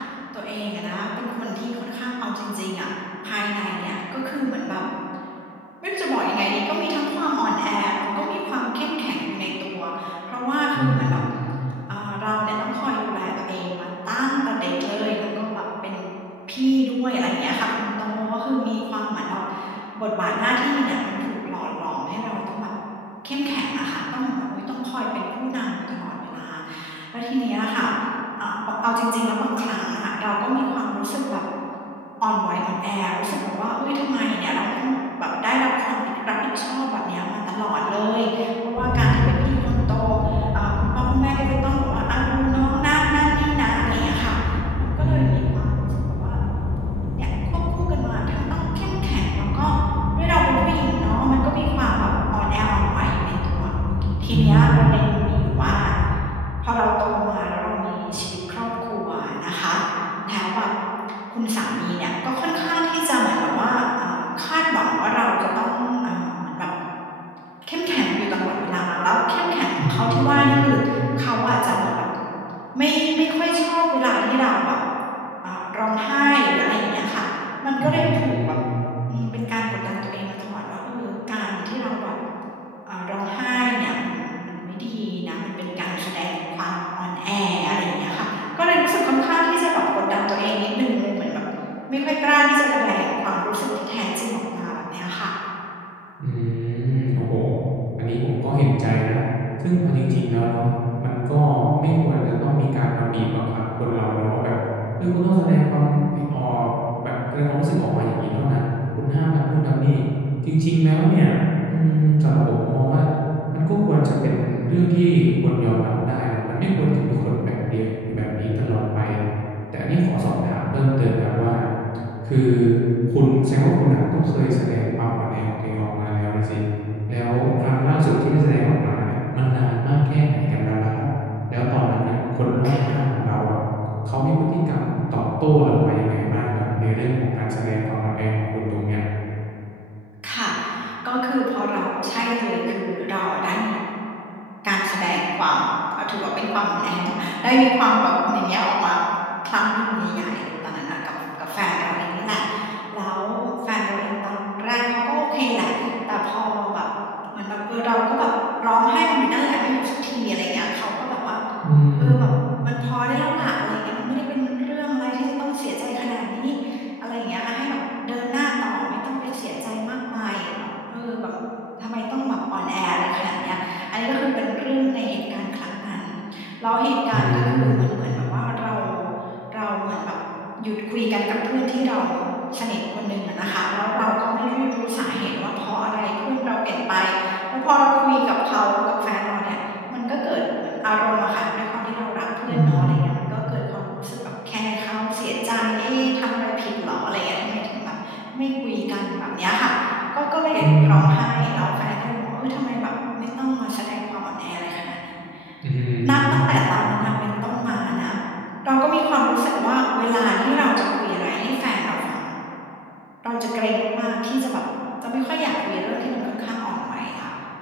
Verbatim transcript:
ตัวเองอะนะเป็นคนที่ค่อนข้างเอาจริงๆอะภายในเนี่ยก็คือเหมือนแบบไม่รู้จะบอกยังไงดีก็มีทั้งความอ่อนแอแล้วก็มีความเข้มแข็งอยู่ในตัวเพราะว่าอืคือเหมือนแบบมอ่าเราเนี่ยต้องคอยดูแลตัวเองมาตั้งแต่เด็กเลยแล้วก็แบบเป็นพี่ด้วยอะไรอย่างเงี้ยค่ะคนโตก็คือมีความเหมือนแบบบทบาทหน้าที่เนี่ยมันถูกหล่อหลอมให้เราต้องแบบเข้มแข็งอะค่ะต้องเหมือนแบบอุ๊ยต้องคอยเป็นผู้นำอยู่ตลอดเวลาแล้วทีเนี้ยค่ะ อ่าเอาจริงๆแล้วบางครั้งอะเราก็มีความรู้สึกแบบอ่อนไหวอ่อนแอรู้สึกแบบว่าเฮ้ยทำไมเนี่ยเราต้องแบบได้รับความรับผิดชอบแบบเนี้ยมาตลอดเลยเพราะว่าการที่เป็นพี่คนโตอ่าคุณพ่อคุณแม่ก็จะต้องแบบว่าอาดูน้องนั่นนั่นนี่นะอะไรอย่างเงี้ยค่ะมันก็เลยมีความรู้สึกแบบว่าเนี่ยควบคู่กันมาทั้งต้องเข้มแข็งแล้วก็ด้วยเราเป็นผู้หญิงเนาะมันก็มีความแบบอ่อนแออ่อนไหวอยู่ในตัวทีอืเนี้ยประเด็นมมีอยู่ว่า พอเราโตมาแล้วเรามีชีวิตครอบครัวนะคะแล้วแบบคุณสามีเนี่ยก็ค่อนข้างที่จะเหมือนแบบว่าอ่าคาดหวังว่าเราจะต้องอ่าเหมือนแบบเข้มแข็งอยู่ตลอดเวลาแล้วเข้มแข็งของเขาที่ว่านี่คือเขาอาจจะเหมือนแบบไม่ไม่ค่อยชอบเวลาที่เราแบบอ่าร้องไห้หรืออะไรอย่างเงี้ยค่ะมันก็เลยถูกแบบอืมเป็นการกดดันตัวเองมาตลอดว่าเออการที่เราแบบ อ่าร้องไห้เนี่ยมันมันไม่ดีนะมันเป็นการแสดงความอ่อนแออะไรอย่างเงี้ยค่ะก็เลยรู้สึกค่อนข้างที่จะแบบกดดันตัวเองนิดหนึ่งเลยเหมือนแบบไม่ค่อยกล้าที่จะแสดงความรู้สึกที่แท้จริงออกมาแบบเนี้ยค่ะอืมโอ้โฮอันนี้ผมก็เห็นใจนะซึ่งเอาจริงๆแล้วเนาะมันก็ไม่ควรจะต้องมีการมาบีบบังคับคนเราเนาะว่าแบบเฮ้ยคุณต้องแสดงความอออกแบบแสดงความรู้สึกออกมาอย่างงี้เท่านั้นคุณห้ามทำนู่นทำนี่จริงๆแล้วเนี่ยอืมสำหรับผมมองว่ามันก็ควรจะเป็นเรื่องที่ควรยอมรับได้นะมันไม่ควรจะมีคนแบ่งเบนแบบนี้ตลอดไปแต่อันนี้ขอสอบถามเพิ่มเติมครับว่า คือคุณแสดงว่าคุณน่ะก็เคยแสดงความอ่อนแอของตัวเองออกมาแล้วน่ะสิแล้วครั้งล่าสุดที่ได้แสดงออกมาเนี่ยมันนานมากแค่ไหนกันแล้วล่ะครับแล้วตอนนั้นน่ะคนรอบข้างของเราอะเขามีพฤติกรรมตอบโต้เรามายังไงบ้างครับในเรื่องของการแสดงความอ่อนแอของคุณตรงเนี้ยค่ะก็คือพอเราใช่เลยคือเราอะได้มีการแสดงความอ่าถือว่าเป็นความอ่อนแอได้มีความแบบอย่างเงี้ยออกมาครั้งหนึ่งใหญ่ๆเลยตอนนั้นน่ะกับกับแฟนเราเองนี่แหละแล้วแฟนเราเองตอนแรกเขาก็โอเคแหละแต่พอแบบเหมือนแบบเออเราก็แบบร้องไห้กันอยู่นั่นแหละไม่หยุดสักทีอะไรอย่างเงี้ยเขาก็แบบว่าอืมเออแบบมันพอได้แล้วล่ะอะไรอย่างเงี้ยมันไม่ได้เป็นเรื่องอะไรที่จะต้องเสียใจขนาดนี้อะไรอย่างเงี้ยให้แบบเดินหน้าต่อไม่ต้องไปเสียใจมากมายแบบเออแบบทำไมต้องแบบอ่อนแออะไรขนาดเนี้ย อันนี้ก็คือเป็นเรื่องในเหตุการณ์ครั้งนั้นแล้วเหตุอืการณ์ก็คือมันเหมือนแบบว่าเราเราเหมือนแบบหยุดคุยกันกับเพื่อนที่เราสนิทคนหนึ่งอะนะคะแล้วเราก็ไม่ได้รู้สาเหตุว่าเพราะอะไรเพื่อนเราเปลี่ยนไปแล้วพอเราคุยกับเขากับแฟนเราเนี่ยมันก็เกิดเหมือนอารมณ์อะค่ะด้วยความที่เรารักเพื่อมนเนาะอะไรเงี้ยมันก็เกิดความรู้สึกแบบแคร์เขาเสียใจเอ๊ะทำอะไรผิดเหรออะไรเงี้ยทำไมถึงแบบไม่คุยกันแบบเนี้ยค่ะ ก็ก็เลยอืร้องมไห้แล้วแฟนก็เลยบอกว่าเฮ้ยทำไมแบบไม่ต้องมาแสดงความอ่อนแออะไรขนาดนี้อืนับตั้งแต่ตอนนั้นน่ะเป็นต้นมานะเราก็มีความรู้สึกว่าเวลาที่เราจะคุยอะไรให้แฟนเราฟังเราจะเกรงมากๆที่จะแบบจะไม่ค่อยอยากคุยเรื่องที่มันค่อนข้างอ่อนไหวค่ะ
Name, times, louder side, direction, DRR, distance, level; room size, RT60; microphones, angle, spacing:
voice 1, 0.0-2.9 3.2-4.9 5.8-11.2 11.9-16.1 16.5-22.7 23.2-27.9 28.4-31.4 32.2-45.8 46.2-46.4 47.2-49.8 50.2-53.7 54.2-56.2 56.6-60.7 61.3-66.7 67.7-72.1 72.7-74.8 75.4-78.6 79.1-82.2 82.9-91.4 91.9-95.3 132.6-133.0 140.2-143.8 144.6-145.7 146.0-149.0 149.4-156.9 157.3-158.3 158.6-161.6 162.0-162.3 162.6-171.4 171.8-180.1 180.6-194.2 194.5-205.6 206.0-208.2 208.6-212.3 213.2-214.6 215.0-217.3, equal, 10° right, -7 dB, 1.0 m, -23 dB
voice 2, 10.7-11.4 38.9-39.4 45.0-45.6 54.2-55.0 69.8-70.8 77.8-78.7 96.2-97.5 98.0-99.2 99.6-104.5 105.0-106.7 107.0-110.0 110.4-111.4 111.7-113.1 113.5-119.2 119.7-121.7 122.2-126.6 127.1-131.1 131.5-133.6 134.0-134.4 134.7-139.0 161.6-162.2 177.1-177.8 192.5-192.9 200.6-201.1 205.6-206.5, right 1 dB, 45° right, -5 dB, 0.8 m, -19 dB
sound 1, 38.8-56.1, left 3 dB, 30° left, 0.4 m, -23 dB
3.8 x 3.6 x 3.1 m, 3.0 s
cardioid pair, 90°, 20 cm